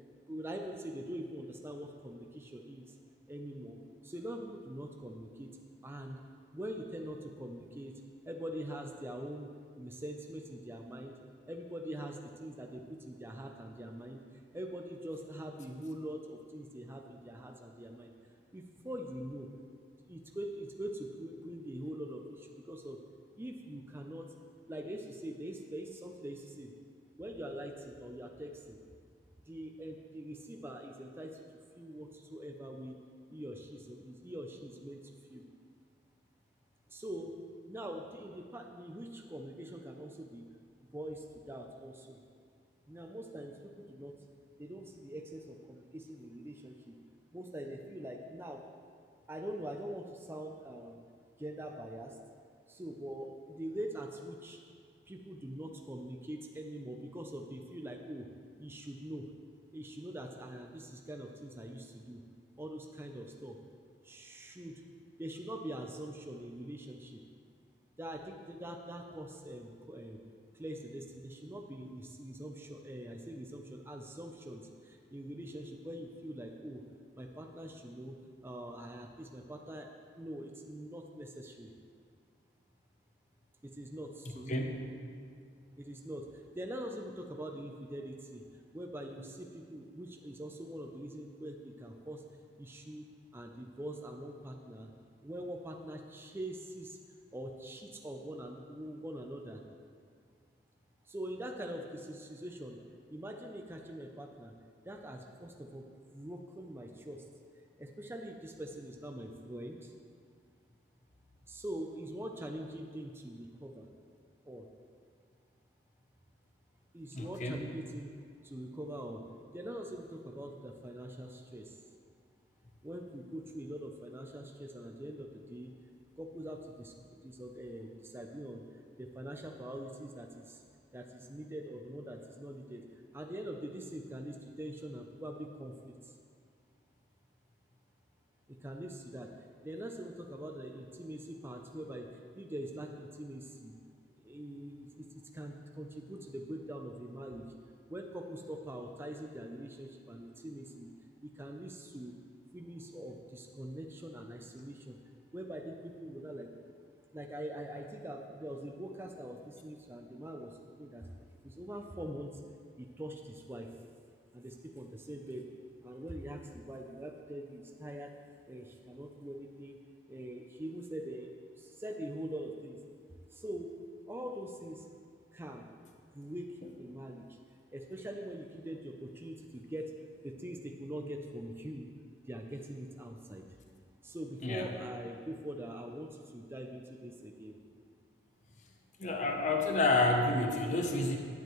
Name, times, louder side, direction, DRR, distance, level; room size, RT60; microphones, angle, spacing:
voice 1, 0.3-3.0 3.3-3.8 4.0-5.5 5.8-6.2 6.5-7.9 8.2-9.5 9.8-11.1 11.5-14.2 14.5-18.1 18.5-19.5 20.1-23.0 23.4-24.3 24.7-26.7 27.2-28.8 29.5-31.4 31.8-33.0 33.3-35.5 36.9-37.3 37.7-40.5 40.9-42.2 42.9-44.2 44.6-47.0 47.3-48.6 49.3-51.0 51.4-52.2 52.7-54.6 55.1-58.3 58.6-59.3 59.7-62.2 62.6-63.6 64.0-64.8 65.2-67.2 68.0-70.2 70.5-76.8 77.2-78.2 78.4-79.9 80.2-81.7 83.6-84.6 85.8-88.4 88.7-92.2 92.6-93.1 93.3-94.9 95.2-97.0 97.3-99.6 101.1-102.8 103.1-104.5 104.8-105.8 106.1-107.2 107.8-109.9 111.5-113.9 114.5-114.7 116.9-118.1 118.4-119.2 119.5-121.8 122.8-125.7 126.2-128.6 129.0-130.6 130.9-132.8 133.1-136.1 138.5-139.3 139.6-142.1 142.4-143.8 144.2-147.4 147.9-150.9 151.2-152.1 152.5-155.0 155.3-156.5 157.1-161.1 161.4-162.3 162.8-163.7 164.3-165.5 165.8-168.1 168.5-169.8 170.1-172.8 173.3-173.7 174.1-174.9 175.3-175.7 176.1-177.4 177.7-179.9 180.2-181.9 182.3-183.4 184.0-187.6, right 1 dB, 15° right, 3 dB, 0.5 m, -43 dB
voice 2, 117.1-117.6 184.4-184.7 189.0-191.2, left 2 dB, 40° left, 3 dB, 0.8 m, -29 dB
9.7 x 9.3 x 3.1 m, 2.1 s
head